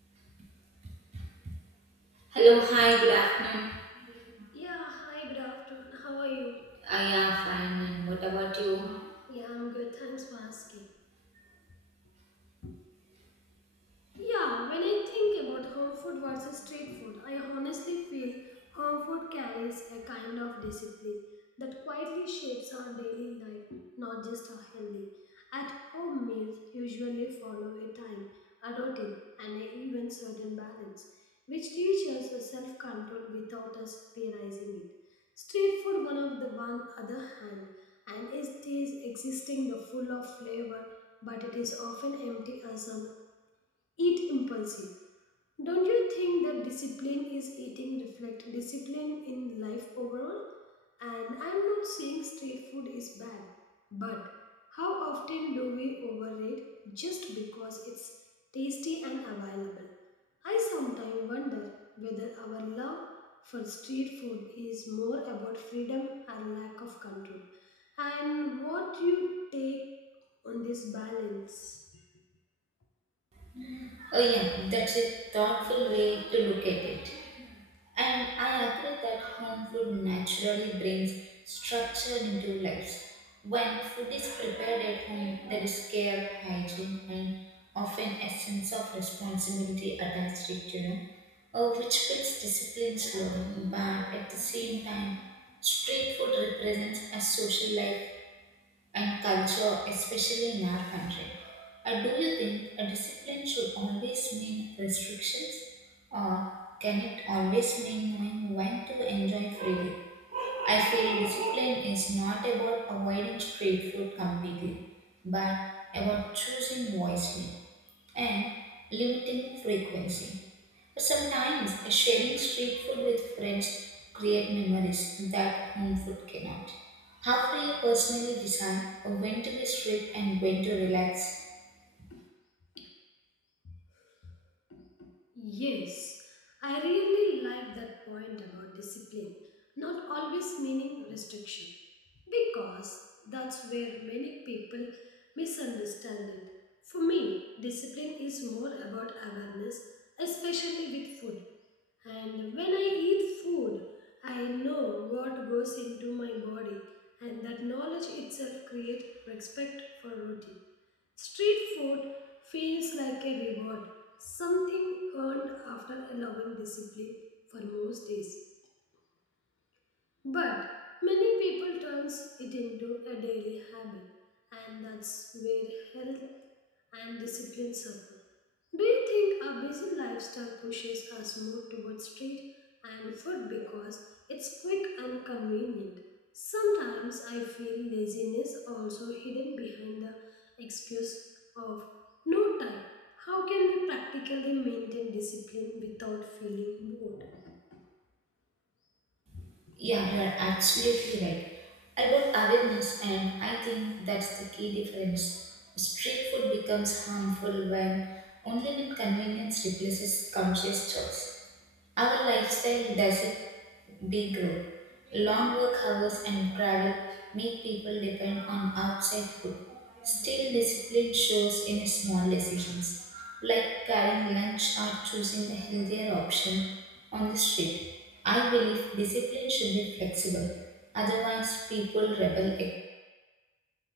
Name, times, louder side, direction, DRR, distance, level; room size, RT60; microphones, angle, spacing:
voice 1, 2.3-3.7 4.1-4.2 6.9-9.0 73.5-77.5 77.9-81.1 81.5-83.0 83.4-87.3 87.7-91.0 91.5-95.2 95.6-98.0 98.9-105.5 106.1-106.4 106.8-109.9 110.3-114.8 115.2-115.6 115.9-117.5 118.1-118.5 118.9-120.4 121.0-123.7 124.1-126.6 127.2-131.3 199.8-201.4 202.0-205.3 205.8-208.0 208.4-211.3 212.0-213.3 214.0-214.6 215.1-217.0 217.3-226.6 227.1-227.7 228.2-230.5 230.9-232.7, right 2 dB, 35° right, -2 dB, 0.5 m, -30 dB
voice 2, 4.5-6.6 9.3-10.8 12.6-12.8 14.1-18.4 18.7-21.2 21.6-25.1 25.5-28.3 28.6-30.9 31.5-34.8 35.5-37.7 38.1-40.9 41.2-43.1 44.0-44.9 45.6-50.4 51.0-53.4 53.9-54.3 54.7-58.1 58.5-59.9 60.4-61.7 62.0-63.0 63.5-67.4 68.0-69.8 70.4-71.8 132.1-132.2 132.8-132.9 134.7-134.8 135.4-136.2 136.6-139.3 139.8-141.7 142.3-142.9 143.2-145.0 145.4-146.4 146.9-149.8 150.2-151.4 152.0-153.8 154.2-156.8 157.2-159.8 160.0-160.5 161.2-162.1 162.5-163.9 164.3-167.2 167.5-168.3 170.2-170.7 171.0-174.0 174.5-176.3 176.9-178.0 178.7-182.4 182.8-184.0 184.3-185.9 186.4-190.1 190.6-191.2 191.6-191.8 192.3-192.8 193.2-197.5 199.3-199.8, left 3 dB, 75° left, 1 dB, 0.4 m, -35 dB
2.8 x 2.4 x 3.4 m, 1.3 s
head